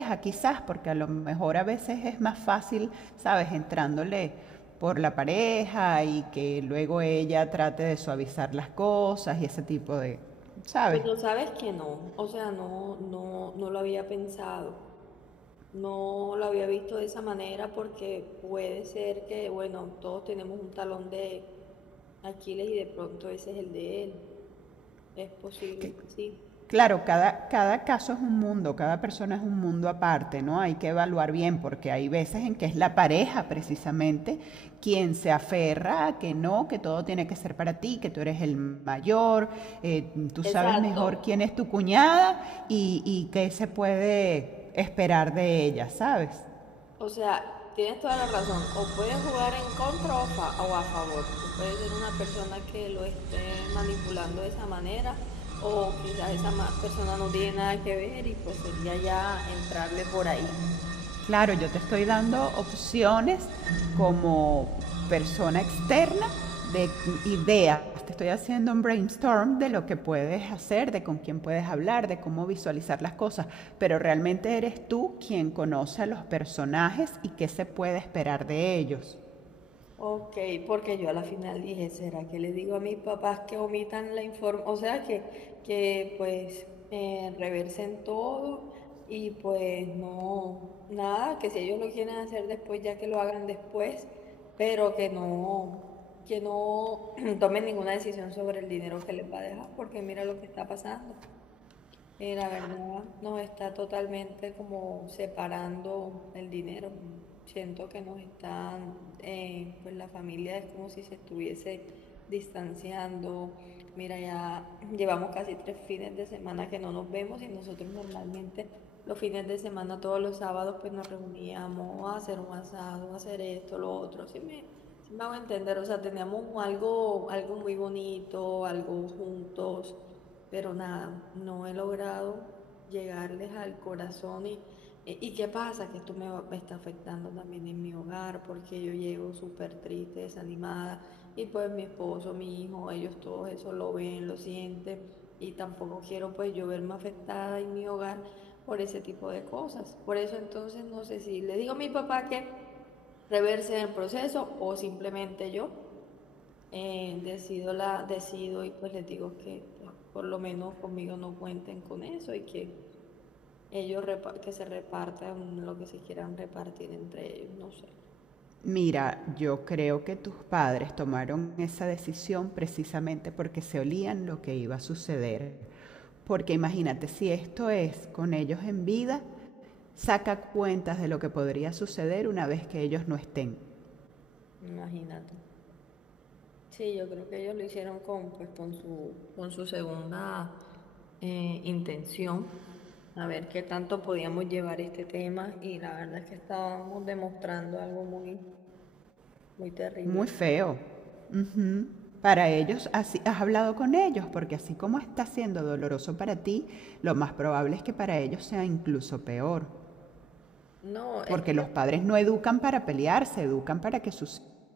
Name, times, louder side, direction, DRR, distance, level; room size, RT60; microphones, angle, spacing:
voice 1, 0.0-4.3 4.8-10.2 10.7-11.0 25.8-25.9 26.7-44.5 44.7-46.3 61.3-63.4 64.0-64.7 65.1-66.3 66.6-77.1 77.4-79.0 102.5-102.7 168.6-175.5 176.3-179.2 180.0-183.5 200.1-200.8 201.3-201.9 202.2-209.7 211.3-214.4, right 7 dB, 35° right, 17 dB, 0.7 m, -28 dB
voice 2, 10.9-14.8 15.7-21.5 22.2-24.2 25.2-26.4 40.4-41.1 47.0-60.6 80.0-86.6 86.9-88.7 89.1-94.0 94.6-95.9 96.3-101.2 102.2-107.2 107.5-111.8 112.3-113.6 114.0-118.7 119.1-124.6 125.1-129.9 130.5-132.5 132.9-134.7 135.1-141.0 141.4-145.0 145.4-152.5 153.3-155.7 156.7-162.7 163.7-167.8 184.6-185.4 186.7-190.5 191.2-192.5 193.1-198.4 199.6-200.3 210.8-211.6, left 8 dB, 45° left, 10 dB, 1.5 m, -35 dB
sound 1, 48.1-67.4, right 3 dB, 90° right, 3.5 m, -34 dB
23.5 x 22.0 x 9.9 m, 2.7 s
supercardioid pair, 95°, 3 cm